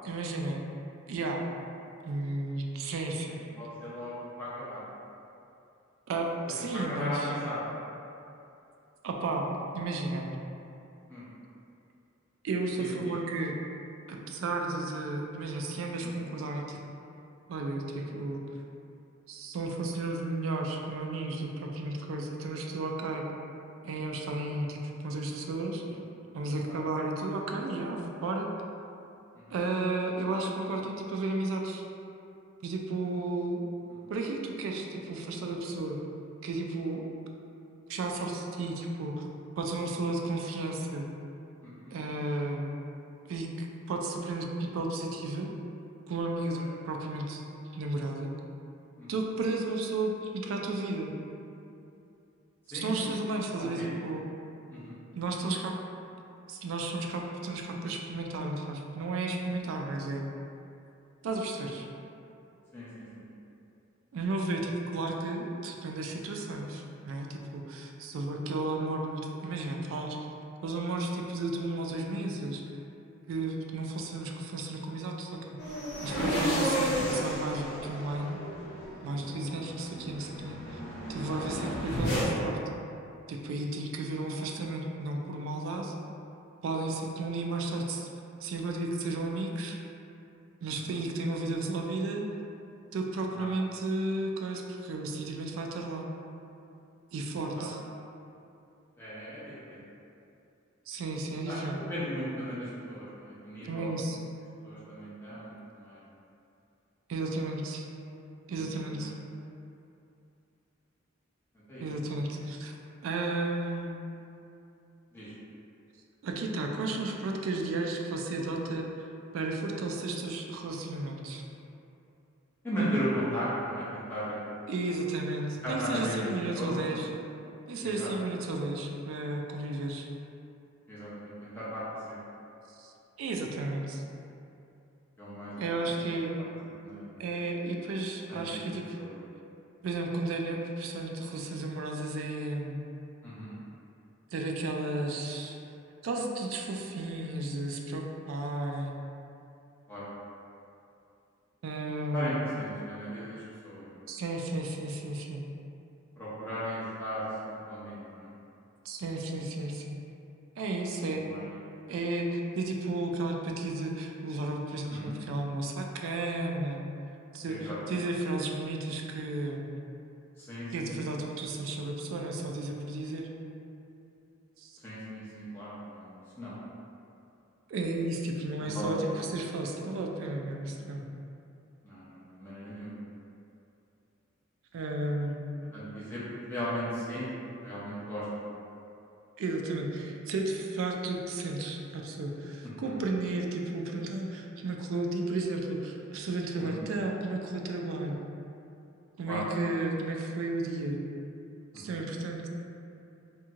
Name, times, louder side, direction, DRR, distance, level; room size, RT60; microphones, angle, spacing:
voice 1, 0.0-0.6 1.1-1.4 2.0-3.3 6.1-7.3 9.0-10.3 12.4-13.5 14.1-16.8 17.5-18.4 19.3-23.2 23.8-26.0 26.3-28.5 29.5-31.8 32.6-33.6 34.1-36.0 36.4-37.1 37.9-39.3 39.6-41.1 41.9-42.7 43.3-45.5 46.1-47.4 47.7-48.3 49.1-51.1 52.7-54.3 55.1-55.8 56.5-60.2 61.2-61.9 64.1-70.2 70.6-72.6 73.3-75.7 76.0-78.4 79.0-80.8 81.1-82.6 83.3-85.9 86.6-88.1 88.4-89.8 90.6-92.2 92.9-96.1 97.1-97.8 100.9-101.8 103.6-104.2 107.1-107.9 108.5-109.1 111.8-112.7 113.0-114.0 116.2-119.0 119.3-121.4 124.7-127.1 127.7-130.1 132.8-132.9 133.2-134.0 135.6-136.4 137.2-139.0 139.8-142.8 144.3-145.6 146.0-148.9 151.6-152.3 154.1-155.4 158.8-160.0 160.6-161.3 161.9-166.8 167.3-169.7 170.7-173.3 174.6-174.8 177.7-181.1 184.7-185.4 189.4-198.2 199.2-201.0 201.7-202.5, right 2 dB, 85° right, 1 dB, 0.3 m, -33 dB
voice 2, 3.3-4.8 6.5-7.6 11.1-11.3 12.8-13.1 16.0-16.2 18.2-18.3 26.7-26.8 29.4-29.5 33.9-34.0 41.6-41.9 46.5-46.6 49.0-49.1 52.7-53.1 53.6-53.9 54.7-55.0 62.7-63.2 76.0-76.2 79.0-79.3 81.3-81.4 90.7-91.0 93.3-93.5 97.5-97.7 99.0-99.8 101.5-101.6 101.9-103.9 104.6-106.0 108.5-108.7 109.0-109.1 111.7-111.9 115.1-115.3 122.6-124.4 125.6-126.8 127.8-128.1 130.9-132.2 135.2-135.9 136.8-137.1 138.3-138.6 139.0-139.1 143.2-143.6 149.9-150.1 152.1-154.1 156.2-158.3 161.1-161.6 164.9-165.1 167.4-167.8 170.4-171.1 174.8-176.5 178.6-178.9 181.8-183.0 185.7-187.3 187.6-188.6 192.8-193.0 196.6-196.8 199.3-199.4 201.7-202.0, equal, 10° left, -11 dB, 0.5 m, -37 dB
sound 1, 75.6-82.2, equal, 60° left, 0.7 m, -33 dB
2.9 x 2.6 x 2.4 m, 2.7 s
head